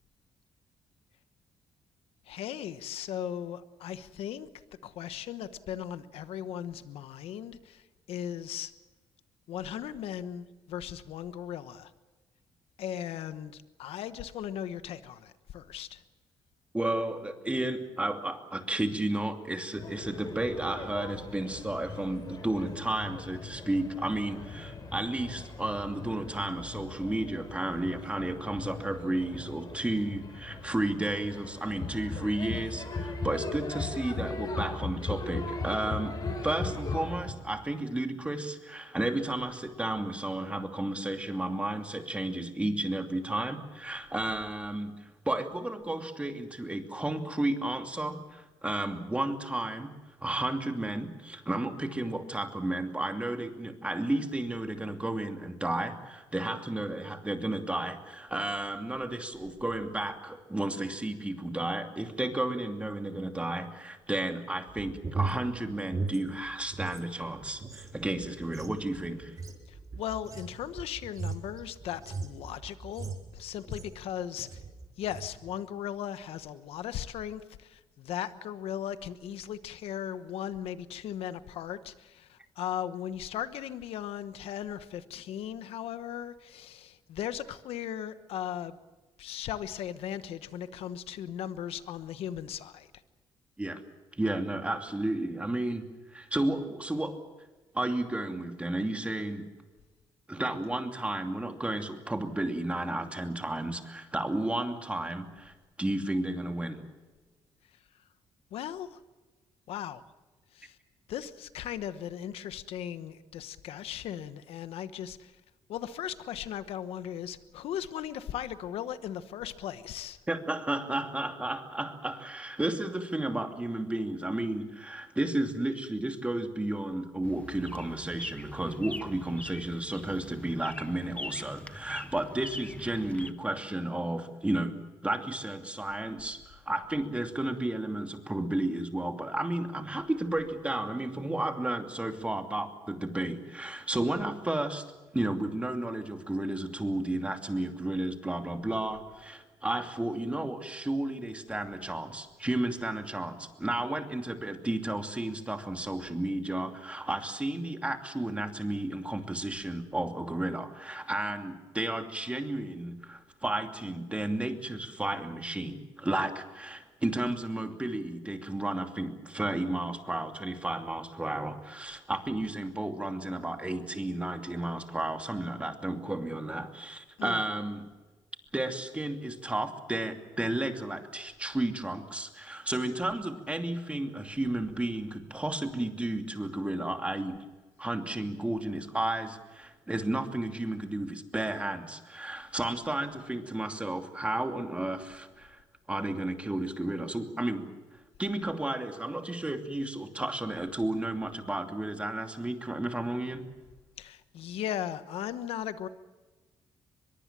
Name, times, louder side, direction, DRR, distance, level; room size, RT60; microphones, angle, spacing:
voice 1, 2.3-4.5 4.8-8.7 9.5-11.9 12.8-16.0 69.7-74.6 75.0-88.8 89.2-92.9 108.5-109.0 109.7-110.0 110.5-110.8 111.1-115.3 115.7-120.2 177.2-177.4 204.0-205.9, left 10 dB, 80° left, 13 dB, 1.1 m, -37 dB
voice 2, 16.7-44.9 45.2-69.3 93.6-93.8 94.2-97.2 97.7-99.5 100.3-106.8 120.3-134.8 135.0-144.8 145.1-177.9 178.5-187.4 187.8-195.6 195.9-197.7 198.2-203.5, right 1 dB, 10° right, 5 dB, 2.7 m, -32 dB
sound 1, 19.8-37.3, left 3 dB, 40° left, 5.5 m, -38 dB
sound 2, 64.7-67.0 67.3-74.0 74.4-74.7 75.0-75.4, right 4 dB, 35° right, 4.3 m, -38 dB
sound 3, 127.2-133.3, left 1 dB, 15° left, 1.4 m, -43 dB
23.0 x 22.5 x 7.5 m, 1.2 s
cardioid pair, 85°, 10 cm